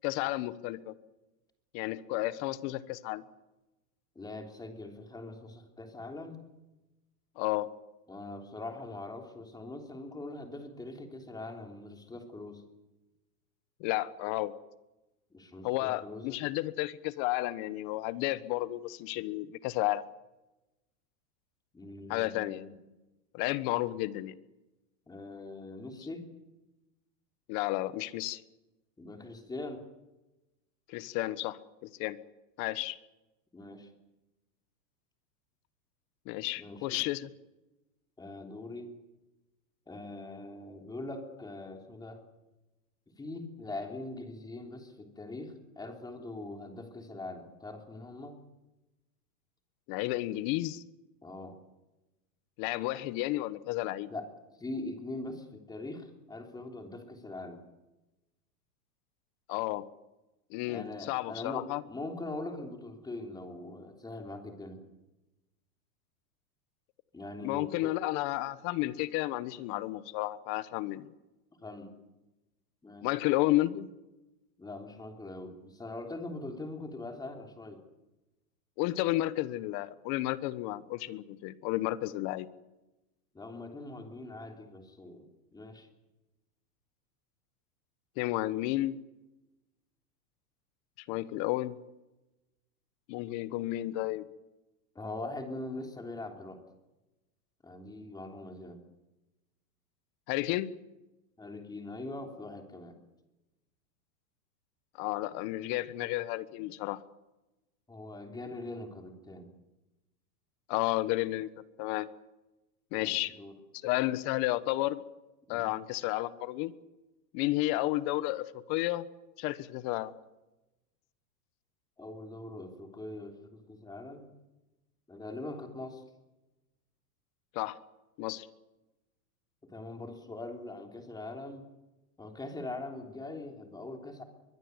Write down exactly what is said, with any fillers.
كاس عالم مختلفه، يعني في ك- خمس نسخ كاس عالم. لاعب سجل في خمس نسخ كأس عالم. اه. أنا بصراحة ما أعرفش، بس أنا مثلا ممكن أقول الهداف التاريخي كأس العالم ميروسلاف كلوزا. لا غلط. مش ميروسلاف هو مش كلوزا. هداف التاريخي كاس العالم، يعني هو هداف برضه بس مش ال- بكاس العالم. حاجه مم. ثانيه. لعيب معروف جدا يعني. آه ميسي. لا لا لا مش ميسي. يبقى كريستيانو. كريستيانو صح، كريستيانو. عايش. ماشي. ماشي ماشي. خش اسأل. آه دوري. آه بيقول لك آه اسمه ده، في لاعبين انجليزيين بس في التاريخ عرفوا ياخدوا هداف كأس العالم، تعرف مين هما؟ لعيبه انجليز. اه. لاعب واحد يعني ولا كذا لعيب؟ لا، في اتنين بس في التاريخ عرفوا ياخدوا هداف كأس العالم. اه. امم يعني صعبه انا م- بصراحه. ممكن اقول لك البطولتين لو تسهل معاك الدنيا. يعني ممكن، لا ب- انا هخمن كده كده، ما عنديش المعلومه بصراحه فهخمن. خمن. ماشي. مايكل اوين منهم. لا مش مايكل أوي، بس انا قلت لك البطولتين ممكن تبقى سهلة شوية. قول طب المركز ال... قول المركز وما تقولش البطولتين، قول المركز اللعيب. لا هما اتنين مهاجمين عادي بس. ماشي. اتنين مهاجمين. مش مايكل اوين. ممكن يكون مين طيب؟ هو واحد منهم لسه بيلعب دلوقتي، يعني دي معلومة زيادة. هاري كين. هاري كين أيوة، وفي واحد كمان. اه لا مش جاي في دماغي غير هاري كين بصراحه. هو جاري لينكر التاني. اه جاري لينكر تمام. ماشي ماشي. دور. سؤال سهل يعتبر. آه عن مم. كأس العالم برضو. مين هي أول دولة أفريقية شاركت في كأس العالم؟ أول دورة أفريقية شاركت في كأس العالم، ده غالبا كانت مصر. صح مصر. وكمان برضه سؤال عن كأس العالم. هو كأس العالم الجاي هيبقى أول كأس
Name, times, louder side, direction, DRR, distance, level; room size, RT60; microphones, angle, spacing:
voice 1, 0.0-0.9 1.7-3.2 7.4-7.7 13.8-14.5 15.6-20.0 22.1-22.7 23.3-24.4 27.5-28.4 30.9-32.2 32.6-33.0 36.3-37.3 49.9-50.8 52.6-54.1 59.5-59.8 60.5-61.8 67.4-71.1 73.0-73.9 78.8-82.5 88.2-89.0 91.1-91.8 93.1-94.3 100.3-100.7 105.0-107.0 110.7-111.5 111.8-112.1 112.9-113.3 113.8-115.0 115.5-116.7 117.3-119.1 119.4-120.1 127.5-127.8 128.2-128.5, left 17 dB, 40° left, 15 dB, 1.3 m, -32 dB
voice 2, 4.1-6.4 8.1-12.6 15.3-16.4 21.7-22.8 25.1-26.3 29.0-29.8 33.5-33.9 36.5-37.1 38.2-38.9 39.9-42.2 43.2-48.4 51.2-51.6 54.1-54.3 54.6-57.6 60.7-64.8 67.1-67.9 71.6-72.0 72.8-73.1 74.6-77.8 83.3-85.9 94.9-96.6 97.6-98.8 101.4-103.0 107.9-109.5 112.9-113.5 115.5-115.8 122.0-124.3 125.1-126.0 129.6-131.7 132.2-134.2, left 2 dB, 10° left, 4 dB, 3.4 m, -42 dB
23.5 x 20.5 x 8.2 m, 1.0 s
supercardioid pair, 145°, 47 cm